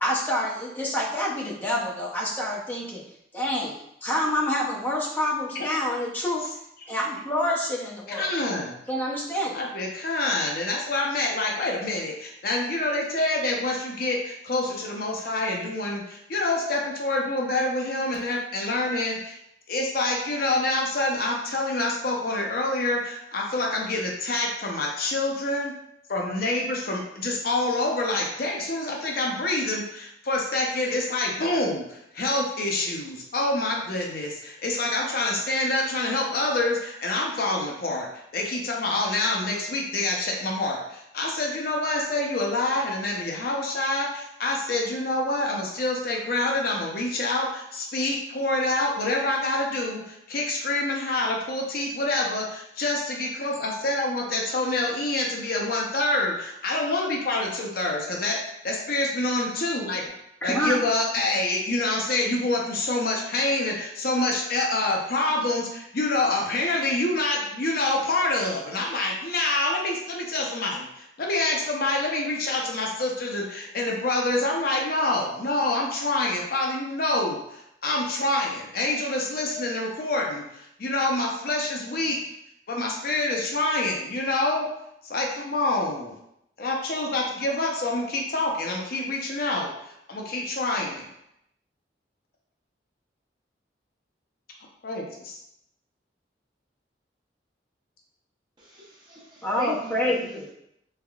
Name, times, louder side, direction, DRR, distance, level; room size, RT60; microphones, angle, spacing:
voice 1, 0.0-3.0 3.3-3.7 4.0-6.5 6.9-8.3 8.9-9.6 60.4-60.9 99.4-100.5, left 1 dB, 10° left, -3 dB, 0.6 m, -27 dB
voice 2, 8.1-8.7 9.5-19.4 19.7-25.7 26.1-38.1 38.3-58.4 58.6-60.0 60.4-70.9 71.2-82.2 82.7-84.7 85.0-86.1 86.6-89.7 90.1-91.1 94.8-95.4, left 2 dB, 55° left, -1 dB, 0.6 m, -26 dB
voice 3, 98.6-100.5, equal, 25° right, -3 dB, 0.7 m, -39 dB
3.5 x 3.4 x 2.3 m, 0.78 s
head